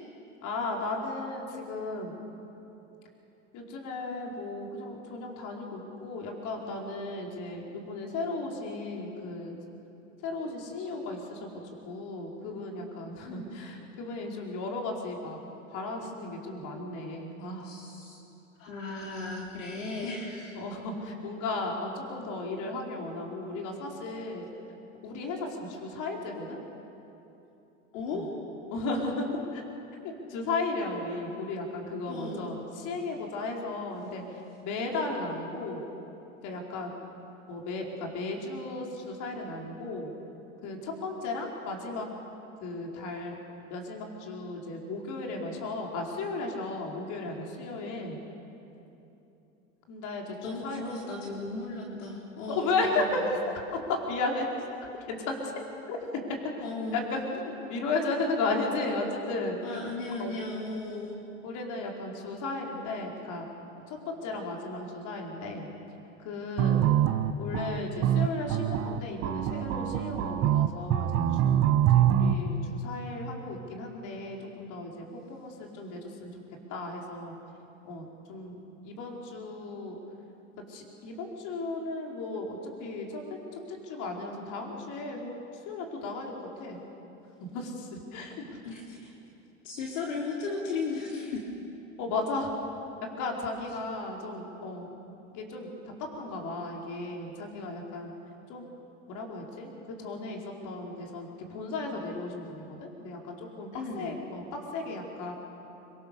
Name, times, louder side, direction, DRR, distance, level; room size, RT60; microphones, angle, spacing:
voice 1, 0.4-2.1 3.5-9.6 10.2-11.5 11.8-15.4 15.7-17.7 20.5-24.5 25.0-26.6 28.1-28.3 28.7-29.6 30.0-35.8 36.4-36.9 37.5-40.1 40.6-42.1 42.6-43.4 43.7-48.2 49.9-50.4 50.6-50.8 52.5-53.0 53.9-54.5 55.1-55.5 55.9-56.0 56.3-56.4 56.9-59.9 60.2-60.4 61.4-63.5 63.9-65.7 66.2-66.8 67.4-71.6 71.9-76.3 76.7-77.4 77.8-80.0 80.7-86.8 87.4-88.6 92.0-92.5 93.0-94.9 95.3-98.1 98.5-98.6 99.1-105.3, left 3 dB, 50° left, 0 dB, 4.7 m, -35 dB
voice 2, 13.2-13.6 17.6-18.2 18.6-20.5 27.9-28.3 32.1-32.6 50.4-53.0 56.6-57.0 59.6-61.2 88.6-89.1 89.6-91.4 103.7-104.2, left 3 dB, 75° left, -2 dB, 3.6 m, -36 dB
sound 1, 66.6-72.3, right 11 dB, 40° right, 1.3 m, -24 dB
25.5 x 23.5 x 6.8 m, 3.0 s
hypercardioid pair, 95°, 39 cm